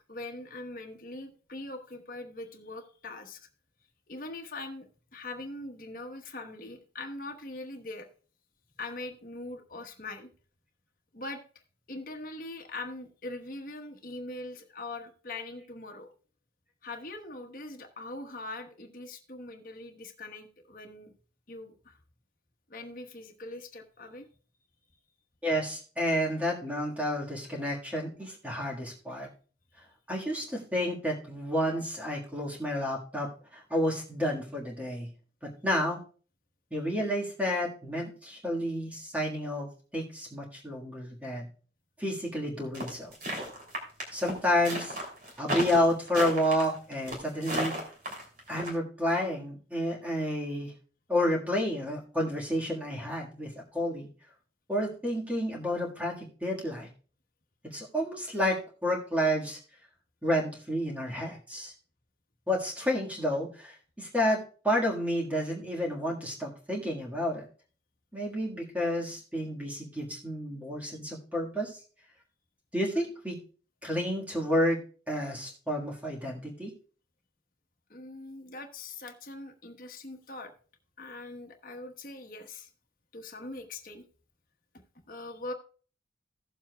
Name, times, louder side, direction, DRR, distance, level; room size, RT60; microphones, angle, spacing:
voice 1, 0.1-3.5 4.1-8.1 8.8-10.3 11.1-11.4 11.9-16.1 16.8-21.1 21.5-22.0 22.7-24.3 77.9-80.5 81.0-82.7 83.1-84.0 85.1-85.5, left 2 dB, 45° left, 4 dB, 1.2 m, -42 dB
voice 2, 25.4-29.3 30.1-35.1 35.4-36.0 36.7-41.5 42.0-43.1 44.1-45.0 45.4-47.7 48.5-50.7 51.1-54.1 54.7-56.9 57.6-59.6 60.2-61.7 62.5-67.5 68.1-71.8 72.7-73.4 73.8-74.8 75.1-76.7, equal, 10° right, -2 dB, 1.7 m, -30 dB
sound 1, 42.7-48.7, equal, 45° right, 3.0 m, -33 dB
16.5 x 7.3 x 2.3 m, 0.40 s
head